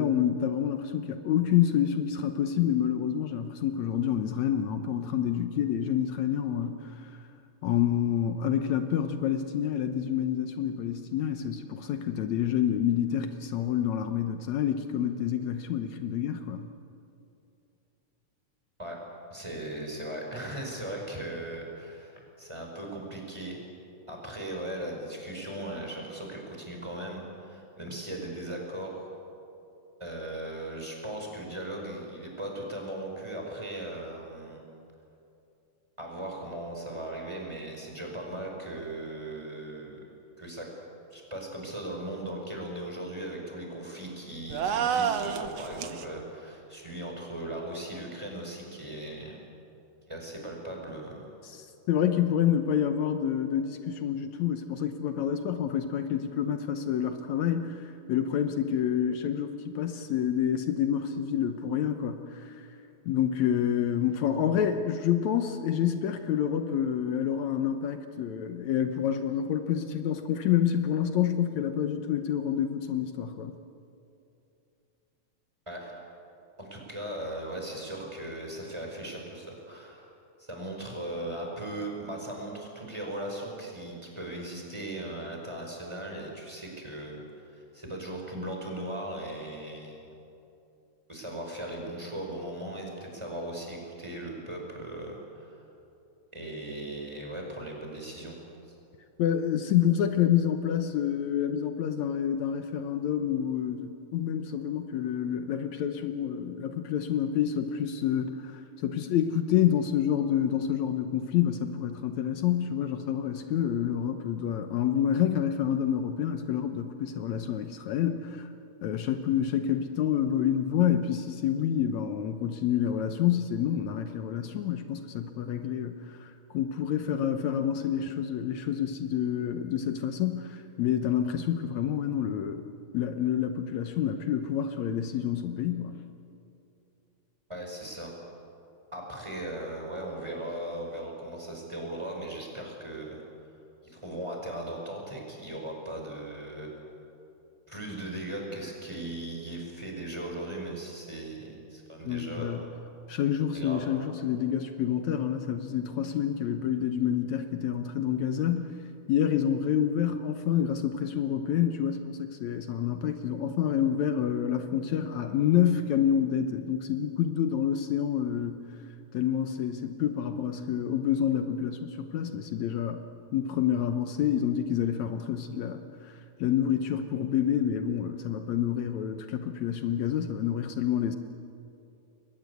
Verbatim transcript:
Tu as vraiment l'impression qu'il n'y a aucune solution qui sera possible, mais malheureusement, j'ai l'impression qu'aujourd'hui en Israël, on est un peu en train d'éduquer les jeunes Israéliens en, en, avec la peur du Palestinien et la déshumanisation des Palestiniens. Et c'est aussi pour ça que tu as des jeunes militaires qui s'enrôlent dans l'armée de Tsahal et qui commettent des exactions et des crimes de guerre, quoi. Ouais, c'est c'est vrai. C'est vrai que c'est un peu compliqué. Après, ouais, la discussion, euh, j'ai l'impression qu'elle continue quand même, même s'il y a des désaccords. Euh, je pense que le dialogue, il n'est pas totalement rompu. Après, euh, à voir comment ça va arriver, mais c'est déjà pas mal que, que ça se passe comme ça dans le monde dans lequel on est aujourd'hui, avec tous les conflits qui, qui existent. Par exemple, euh, celui entre la Russie et l'Ukraine aussi, qui est, qui est assez palpable. C'est vrai qu'il pourrait ne pas y avoir de, de discussion du tout, et c'est pour ça qu'il ne faut pas perdre espoir. Enfin, il faut espérer que les diplomates fassent leur travail, mais le problème c'est que chaque jour qui passe, c'est des, c'est des morts civiles pour rien, quoi. Donc, euh, enfin, en vrai, je pense et j'espère que l'Europe, euh, elle aura un impact euh, et elle pourra jouer un rôle positif dans ce conflit, même si pour l'instant, je trouve qu'elle n'a pas du tout été au rendez-vous de son histoire, quoi. Ouais. En tout cas, euh, ouais, c'est sûr que ça fait réfléchir tout ça. Ça montre euh, un peu, bah, ça montre toutes les relations qui, qui peuvent exister euh, à l'international, et tu sais que c'est pas toujours tout blanc, tout noir, et faut savoir faire les bons choix au bon moment, et peut-être savoir aussi écouter le peuple euh, et ouais, prendre les bonnes décisions. Ouais, c'est pour ça que la mise en place, euh, la mise en place d'un ré- d'un référendum ou, euh, ou même tout simplement que le- le- la population, euh, la population d'un pays soit plus, euh, soit plus écoutée dans ce genre de, dans ce genre de conflit, bah, ça pourrait être intéressant, tu vois, genre savoir est-ce que euh, l'Europe doit, un, rien qu'un référendum européen, est-ce que l'Europe doit couper ses relations avec Israël? Euh, chaque, chaque habitant euh, voit une voix, et puis si c'est oui, eh ben, on continue les relations, si c'est non, on arrête les relations, et je pense que ça pourrait régler, euh, qu'on pourrait faire, euh, faire avancer les choses, les choses aussi de, de cette façon, mais tu as l'impression que vraiment, ouais, non, le, la, le- la population n'a plus le pouvoir sur les décisions de son pays, quoi. Ouais, c'est ça. Après, euh, ouais, on verra, on verra comment ça se déroulera, mais j'espère que qu'ils trouveront un terrain d'entente et qu'il n'y aura pas de plus de dégâts que ce qui est fait déjà aujourd'hui, même si c'est c'est quand même Donc, déjà euh, chaque jour, c'est, grave. chaque jour, c'est des dégâts supplémentaires, hein. Là, ça faisait trois semaines qu'il n'y avait pas eu d'aide humanitaire qui était rentrée dans Gaza. Hier, ils ont réouvert enfin grâce aux pressions européennes, tu vois, c'est pour ça que c'est, ça a un impact. Ils ont enfin réouvert euh, la frontière à neuf camions d'aide. Donc, c'est une goutte d'eau dans l'océan, euh, tellement c'est, c'est peu par rapport à ce que, aux besoins de la population sur place, mais c'est déjà une première avancée. Ils ont dit qu'ils allaient faire rentrer aussi de la, de la nourriture pour bébés, mais bon, euh, ça ne va pas nourrir euh, toute la population de Gaza, ça va nourrir seulement les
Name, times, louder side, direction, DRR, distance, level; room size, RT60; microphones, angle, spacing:
voice 1, 0.0-7.1 7.6-16.7 51.4-62.5 63.1-73.6 99.2-118.5 118.8-132.7 132.9-135.9 152.1-152.6 153.1-158.7 159.1-168.6 169.1-173.0 173.3-176.1 176.4-181.2, left 9 dB, 75° left, 7 dB, 2.3 m, -28 dB
voice 2, 19.3-23.6 24.1-29.0 30.0-34.6 36.0-40.1 40.4-40.7 41.1-49.4 50.1-51.3 75.7-76.0 76.6-80.0 80.4-90.0 91.1-95.6 96.3-98.5 137.5-138.1 138.9-143.2 143.8-146.7 147.7-152.7 153.5-153.9, right 1 dB, 10° right, 0 dB, 5.3 m, -38 dB
sound 1, 44.5-46.0, right 7 dB, 65° right, 2.2 m, -29 dB
29.5 x 23.0 x 8.4 m, 2.8 s
omnidirectional pair, 3.3 m